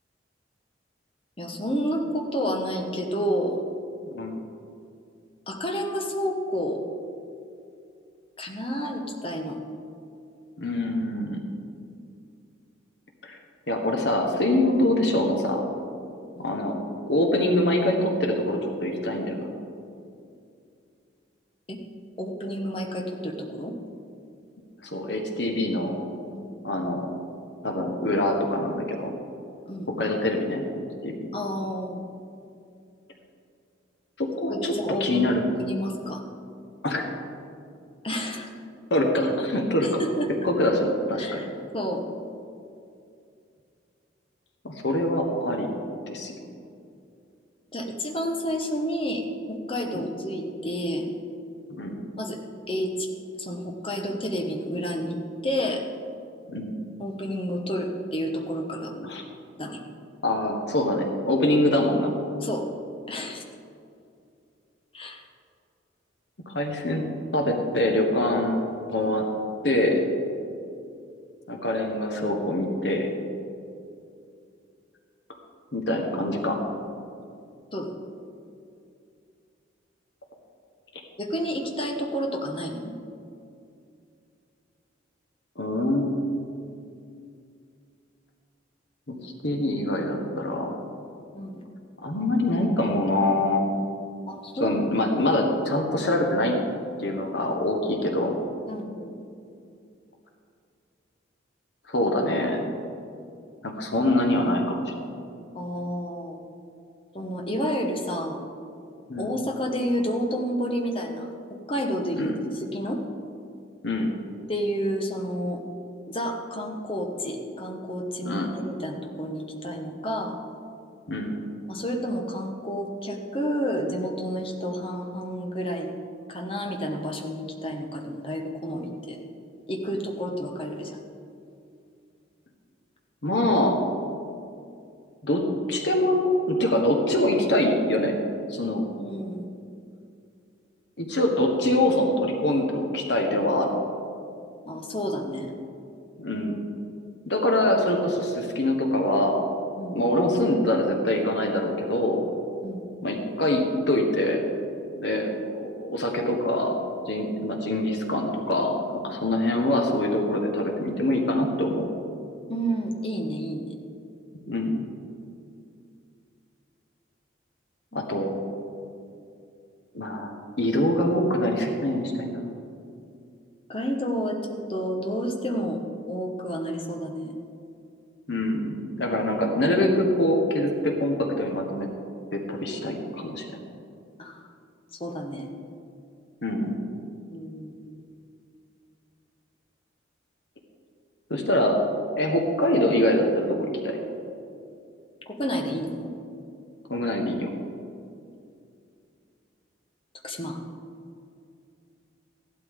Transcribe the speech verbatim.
いや、そんなことはないけど、うん。赤レンガ倉庫かな、行きたいの。うーん。いや、俺さ、水曜どうでしょうのさ、あの、オープニング毎回撮ってるところちょっと行きたいんだよな。え、オープニング毎回撮ってるところ？そう、エイチティービー の、あの、多分裏とかなんだけど、うん。他にテレビで、エイチティービー。ああ。そこちょっと気になる。送りますか？撮るか。撮るか。せっかくだし、確かに。そそれはありですよ。じゃあ一番最初に北海道着いて、うん、まず H その北海道テレビの裏に行って、うん、オープニングを撮るっていうところからだね。ああ、そうだね。オープニングだもんな。そう海鮮食べて旅館泊まって赤レンガ倉庫見てみたいな感じか。どう？逆に行きたいところとかないの？うん。エイチティービー 以外だったら、うん、あんまりないかもな。あ、そう。ま、まだちゃんと調べてないっていうのが大きいけど、うん、そうだね。なんかそんなにはないかもしれない。いわゆるさ、うん、大阪でいう道頓堀みたいな、北海道でいうすすきの、うん、っていうそのザ観光地観光地みたいなところに行きたいのか、うん、まあ、それとも観光客地元の人半々ぐらいかなみたいな場所に行きたいのかでもだいぶ好みって行くところって分かれるじゃん。まあどっちでも、てかどっちも行きたいよね。その、うん、一応どっち要素も取り込んでおきたいではある。あ、そうだね。うん。だからそれこそすすきのとかは、うん、まあ俺も住んだら絶対行かないだろうけど、うん、まあ一回行っといて、で、お酒とかジン、まあ、ジンギスカンとか、その辺はそういうところで食べてみてもいいかなって思う。うん、いいねいいね。うん。あと、まあ、移動が多くなりすぎないようにしたいな。北海道はちょっとどうしても多くはなりそうだね。うん。だからなんか、なるべくこう、削ってコンパクトにまとめて旅したいかもしれない。あ、そうだね。うん。うん、そしたら、え、北海道以外だったらどこ行きたい？国内でいいの？国内でいいよ。徳島。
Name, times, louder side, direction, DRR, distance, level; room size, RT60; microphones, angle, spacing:
voice 1, 1.4-3.6 5.5-6.8 8.4-9.6 16.4-16.5 21.7-21.8 22.2-23.7 26.3-26.6 29.7-29.9 31.3-32.0 34.5-36.2 38.0-38.5 39.8-40.3 41.2-42.0 47.7-49.2 49.5-51.1 52.2-52.4 52.7-53.1 53.4-55.2 55.4-55.8 57.0-58.9 59.6-59.8 62.4-62.6 63.1-63.4 64.9-65.2 77.7-77.9 81.2-82.9 91.3-91.7 94.3-94.9 98.7-99.1 105.5-106.4 107.1-108.4 109.2-113.0 114.5-115.6 116.1-120.4 121.7-125.9 126.3-129.2 129.7-130.9 139.0-139.5 144.6-145.5 149.8-150.0 152.6-152.8 162.5-163.7 167.9-168.1 173.7-175.8 176.1-177.3 184.2-184.4 185.0-185.5 187.3-187.9 195.3-196.1 200.2-200.6, equal, 30° left, 2 dB, 1.2 m, -30 dB
voice 2, 10.6-11.4 13.2-13.4 13.7-15.6 16.4-16.8 17.1-19.4 24.8-26.0 26.6-27.1 27.6-29.1 30.0-30.6 31.0-31.3 34.2-34.7 35.0-35.4 36.8-37.1 38.9-40.0 40.4-41.4 44.6-45.8 46.1-46.3 51.8-52.0 56.5-56.7 58.9-59.2 60.2-62.1 66.5-67.1 67.3-68.6 68.9-69.3 69.6-70.0 71.5-73.1 75.7-76.6 85.6-86.5 89.1-90.7 92.0-93.7 94.6-96.6 97.0-98.4 101.9-102.6 103.6-104.9 109.1-109.3 112.1-112.4 113.8-114.1 118.2-118.5 121.1-121.4 133.2-133.8 135.2-138.2 138.5-138.9 141.0-143.8 146.2-146.5 147.3-149.4 149.9-152.2 153.0-154.4 155.0-156.7 157.0-161.9 164.5-164.8 167.9-168.3 169.9-172.4 178.3-181.9 182.3-183.4 186.4-187.1 191.3-191.8 192.2-194.0 196.9-197.5, left 1 dB, 60° left, 2 dB, 1.3 m, -24 dB
15.0 x 12.0 x 3.7 m, 2.5 s
head